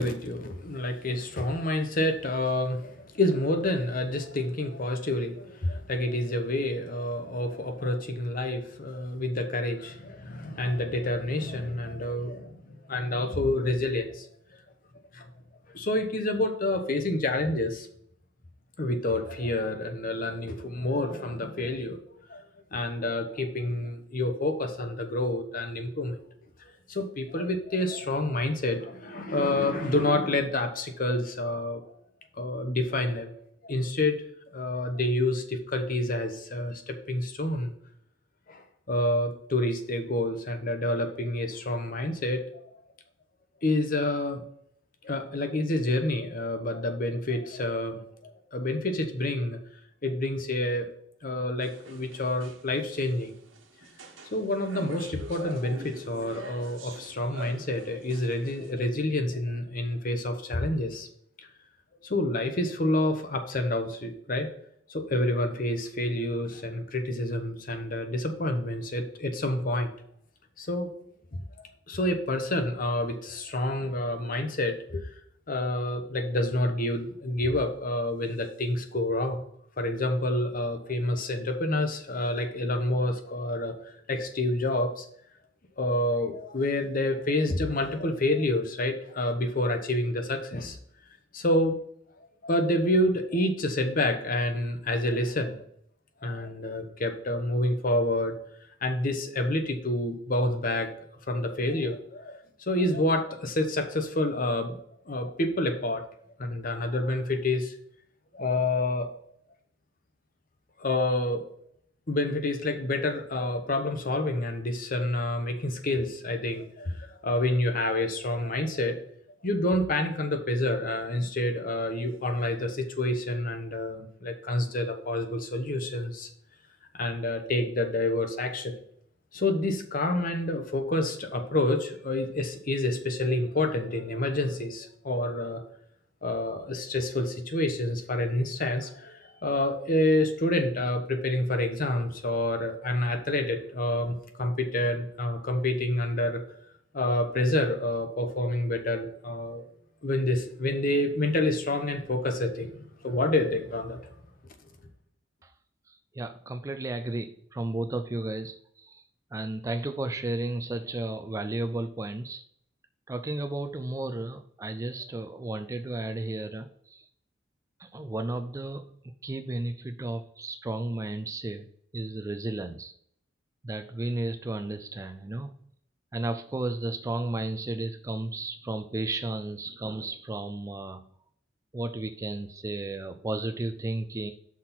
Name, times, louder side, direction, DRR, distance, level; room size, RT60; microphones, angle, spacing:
voice 1, 0.0-14.3 15.1-15.3 15.7-17.9 18.8-22.0 22.3-22.4 22.7-26.2 26.9-31.8 32.4-33.3 33.6-34.2 34.5-37.7 38.5-38.6 38.9-42.7 43.6-44.4 45.0-49.6 50.0-50.9 51.2-53.3 54.3-61.1 62.0-64.5 64.9-69.9 70.6-70.9 71.9-75.1 75.5-79.4 79.8-85.0 85.8-90.8 91.3-91.8 92.4-95.6 96.2-98.4 98.8-100.9 101.3-104.8 105.1-106.0 106.4-107.8 108.3-109.1 110.8-111.4 112.1-119.0 119.4-126.3 126.9-128.7 129.3-135.6 136.2-146.4 146.9-149.6 150.0-152.7 153.0-154.0, left 1 dB, 45° left, 6 dB, 0.9 m, -28 dB
sound 1, 51.6-58.7, right 2 dB, 80° right, 1.3 m, -45 dB
voice 2, 155.9-159.0 159.3-162.4 163.1-167.1 167.8-171.7 171.9-172.9 173.6-175.5 176.1-181.1 181.7-184.3, right 2 dB, 15° right, 8 dB, 0.3 m, -33 dB
6.0 x 4.2 x 5.7 m, 0.69 s
head